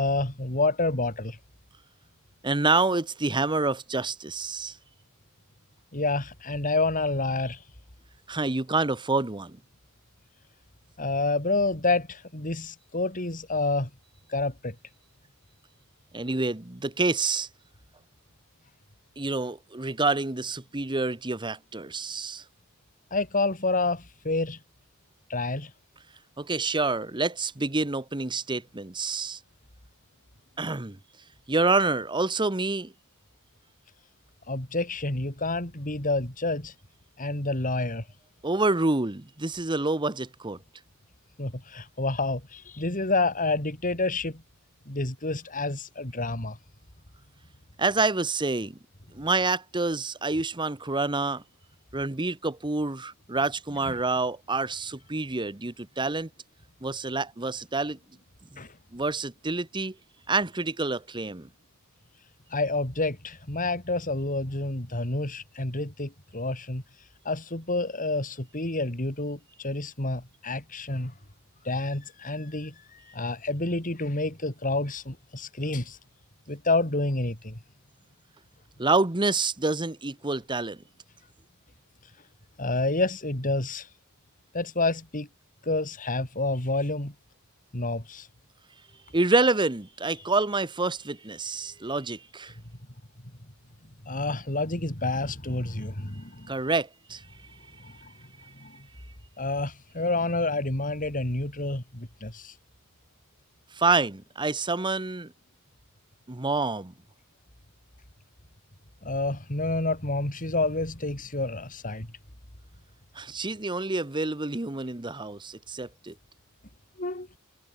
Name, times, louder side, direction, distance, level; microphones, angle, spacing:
voice 1, 0.0-1.4 5.9-7.6 11.0-13.9 14.3-14.8 23.1-24.6 25.3-25.7 34.5-36.7 37.2-38.0 41.4-44.4 44.9-46.6 53.8-53.9 58.6-58.7 62.5-66.8 67.3-71.1 71.6-76.0 76.5-77.6 82.6-83.9 84.5-85.3 85.6-87.1 87.7-88.3 94.1-96.5 97.8-98.1 98.5-98.9 99.4-102.5 109.0-112.1 117.0-117.3, left 2 dB, 35° left, 3.9 m, -28 dB
voice 2, 2.4-4.8 8.3-9.6 16.1-17.5 19.2-22.4 26.4-29.4 30.6-31.0 31.5-32.9 38.4-40.6 47.8-48.8 49.1-51.4 51.9-56.3 56.8-58.0 58.5-58.6 58.9-59.9 60.3-61.5 78.8-80.8 89.1-92.5 96.5-97.2 103.7-105.3 106.3-106.9 113.2-116.1, right 3 dB, 20° right, 1.1 m, -27 dB
head